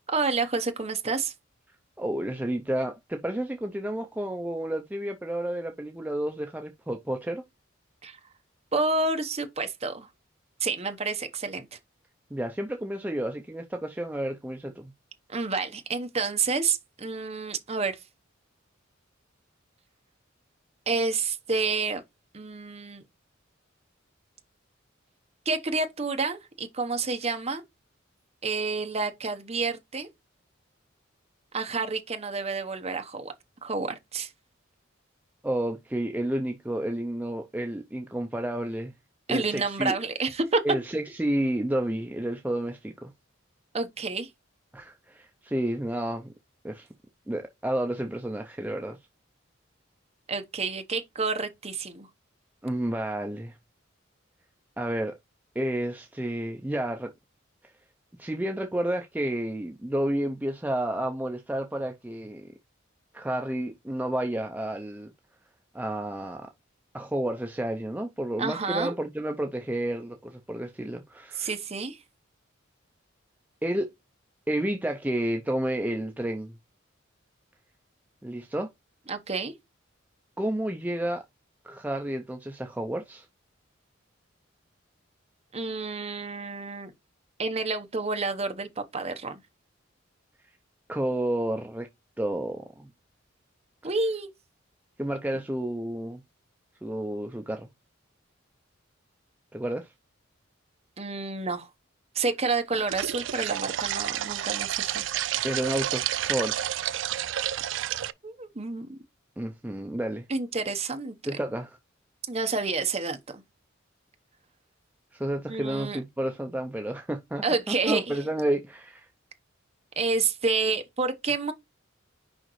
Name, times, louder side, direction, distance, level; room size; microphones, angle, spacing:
voice 1, 0.1-1.3 8.0-8.2 8.7-10.1 10.6-11.7 15.3-18.0 20.9-22.0 22.3-23.0 25.5-27.6 28.4-30.1 31.5-33.3 33.6-34.3 39.3-40.6 43.7-44.3 50.3-52.1 68.4-68.9 71.3-72.0 79.1-79.5 85.5-86.9 87.4-89.4 93.8-94.3 101.0-101.7 102.1-105.0 108.2-109.0 110.3-111.1 112.3-113.4 115.5-116.0 117.4-118.2 120.0-121.5, right 4 dB, 30° right, 0.9 m, -29 dB
voice 2, 2.0-7.4 12.3-14.9 35.4-38.9 39.3-39.9 40.6-43.1 44.7-46.3 46.6-46.9 47.3-49.0 52.6-53.6 54.8-55.2 55.6-57.1 58.2-62.5 63.1-65.1 65.7-66.5 66.9-71.5 73.6-73.9 74.5-76.5 78.2-78.7 80.4-81.2 81.6-83.3 90.9-91.9 92.2-92.9 95.0-96.2 96.8-97.7 99.5-99.9 105.4-106.5 109.4-110.2 111.3-111.8 115.1-119.1, right 1 dB, 10° right, 0.4 m, -30 dB
sound 1, 102.9-108.1, right 11 dB, 65° right, 0.4 m, -30 dB
6.3 x 5.1 x 3.1 m
head